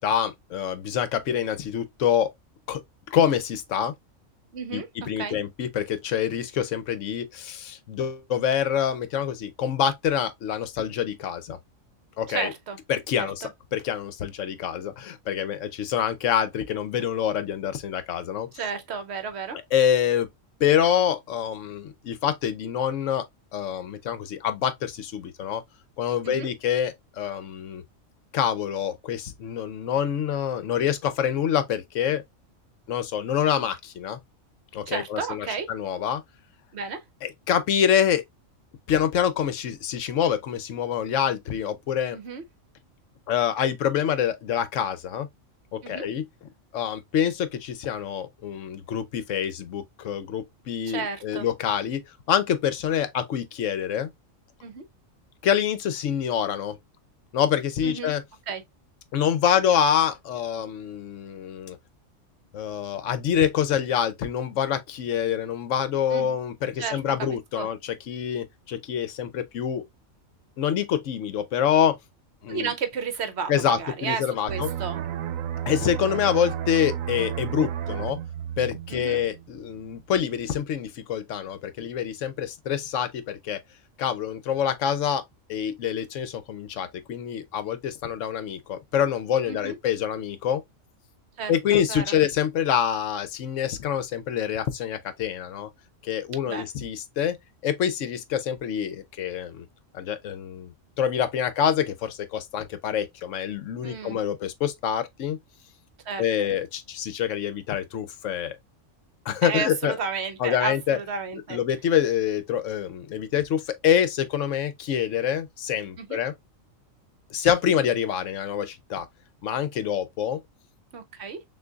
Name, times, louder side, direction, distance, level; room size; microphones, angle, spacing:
voice 1, 0.0-2.3 2.7-2.8 3.1-3.9 4.7-11.6 12.2-12.5 12.9-18.5 19.7-20.3 20.6-23.2 23.5-25.6 26.0-27.8 28.3-32.2 32.9-34.2 34.7-36.2 37.2-38.2 38.9-42.2 43.3-45.3 45.7-46.2 46.7-52.0 52.3-54.1 55.4-56.8 57.3-58.2 59.1-61.8 62.5-69.8 70.6-72.0 72.4-72.7 73.5-74.7 75.7-78.2 78.6-83.6 84.0-85.2 85.5-90.6 91.5-95.7 96.0-97.4 97.6-99.7 99.9-100.7 101.0-105.4 106.2-108.6 109.3-109.9 110.4-111.0 111.5-116.3 117.3-119.1 119.4-120.4, left 9 dB, 70° left, 1.0 m, -26 dB
voice 2, 4.5-5.4 12.3-12.8 13.2-13.5 18.5-19.6 26.2-26.5 34.9-35.7 36.7-37.0 42.1-42.4 45.8-46.1 50.9-51.5 54.6-54.8 57.8-58.1 58.5-58.6 66.1-66.3 66.8-67.0 67.6-67.7 72.5-75.0 78.9-79.2 89.5-89.8 91.4-92.1 96.5-96.6 103.8-104.2 106.0-106.3 109.4-111.6 116.0-116.2 120.9-121.4, right 5 dB, 60° right, 0.9 m, -32 dB
sound 1, 74.5-79.9 80.2-80.4, right 9 dB, 85° right, 1.0 m, -32 dB
6.3 x 2.6 x 2.3 m
omnidirectional pair, 1.4 m